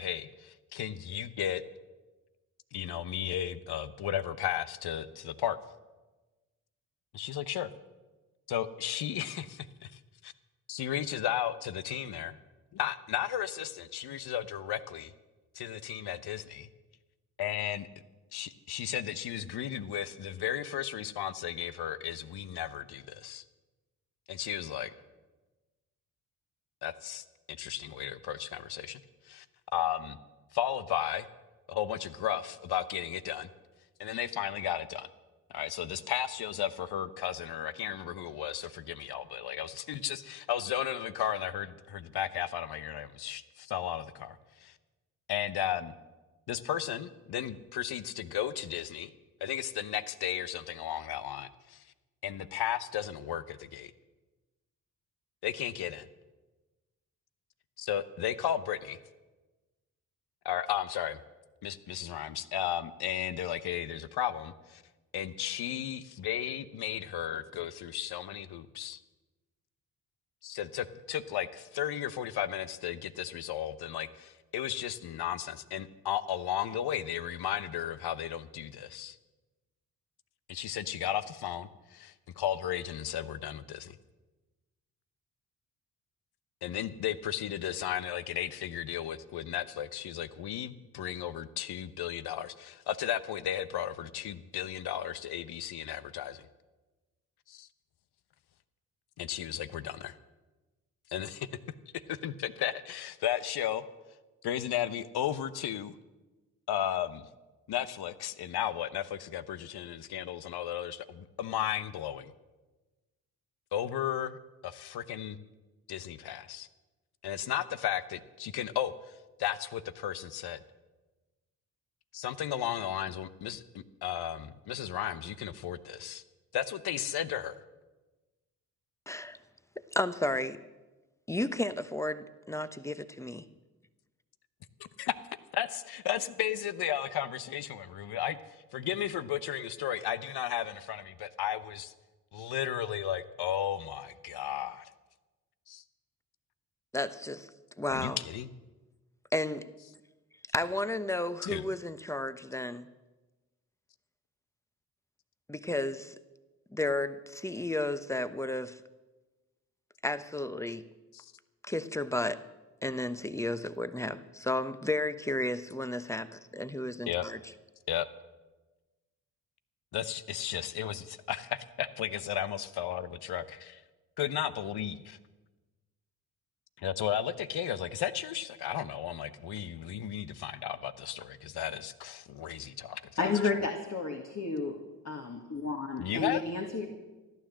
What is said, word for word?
hey, can you get, you know, me a uh, whatever pass to, to the park? And she's like, sure. So she she reaches out to the team there, not not her assistant. She reaches out directly to the team at Disney, and she she said that she was greeted with the very first response they gave her is, "We never do this," and she was like, "That's an interesting way to approach the conversation." Um, followed by a whole bunch of gruff about getting it done, and then they finally got it done. All right, so this pass shows up for her cousin, or I can't remember who it was, so forgive me, y'all. But like, I was just, I was zoning into the car, and I heard heard the back half out of my ear, and I was, fell out of the car. And um, this person then proceeds to go to Disney. I think it's the next day or something along that line, and the pass doesn't work at the gate. They can't get in, so they call Brittany. Or oh, I'm sorry, Miss, Missus Rhymes, um, and they're like, "Hey, there's a problem." And she, they made her go through so many hoops. So it took, took like thirty or forty-five minutes to get this resolved. And like, it was just nonsense. And uh, along the way, they reminded her of how they don't do this. And she said she got off the phone and called her agent and said, "We're done with Disney." And then they proceeded to sign like an eight-figure deal with, with Netflix. She's like, "We bring over two billion dollars. Up to that point, they had brought over two billion dollars to A B C in advertising. And she was like, "We're done there." And then took that, that show, Grey's Anatomy, over to um, Netflix. And now what? Netflix has got Bridgerton and Scandals and all that other stuff. Mind-blowing. Over a freaking Disney pass. And it's not the fact that you can, oh, that's what the person said. Something along the lines, well, Miss, um, Missus Rhymes, you can afford this. That's what they said to her. I'm sorry. You can't afford not to give it to me. That's that's basically how the conversation went, Ruby. I forgive me for butchering the story. I do not have it in front of me, but I was literally like, oh my God. That's just, wow. Are you kidding? And I want to know who Dude. was in charge then. Because there are C E Os that would have absolutely kissed her butt, and then C E Os that wouldn't have. So I'm very curious when this happened and who was in yep. charge. Yep. That's, it's just, it was, like I said, I almost fell out of the truck. Could not believe. That's what I looked at Kate. I was like, "Is that true?" She's like, "I don't know." I'm like, we we, we need to find out about this story because that is crazy talk. I've heard that story too, um, Juan. You have? The answer,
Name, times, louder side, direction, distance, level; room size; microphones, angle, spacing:
voice 1, 0.0-1.6 2.7-5.6 7.1-7.7 8.5-10.3 10.7-12.4 12.7-15.1 15.5-16.7 17.4-17.9 18.3-23.4 24.3-24.9 26.8-29.0 29.3-29.4 29.7-30.2 30.5-31.3 31.7-33.5 34.0-35.1 35.5-44.7 45.3-45.9 46.5-49.1 49.4-51.8 52.2-53.9 55.4-56.1 57.8-59.0 60.4-61.2 61.6-64.8 65.1-69.0 70.4-79.2 80.5-84.0 86.6-96.4 97.5-97.7 99.2-100.1 101.1-101.5 101.9-103.8 104.4-105.9 106.7-107.3 107.7-112.3 113.7-114.4 114.6-115.4 115.9-116.7 117.2-119.1 119.4-120.6 122.1-123.6 124.0-126.2 126.5-127.6 135.0-135.1 135.5-138.4 138.7-141.9 142.3-144.9 145.7-145.8 147.9-148.5 151.4-151.7 161.1-161.3 167.1-167.3 167.9-168.1 169.9-173.8 174.2-175.2 176.8-183.1 186.0-186.4, left 11 dB, 65° left, 1.0 m, -34 dB
voice 2, 129.1-129.4 129.9-130.7 131.3-133.4 146.9-147.5 147.8-148.2 149.3-149.8 150.5-152.9 155.5-156.1 156.7-158.8 160.0-160.8 161.6-162.5 162.8-167.4, left 1 dB, 5° left, 1.0 m, -33 dB
voice 3, 183.2-184.8 185.0-186.8, left 4 dB, 40° left, 2.1 m, -32 dB
14.5 x 12.0 x 7.6 m
hypercardioid pair, 45°, 42 cm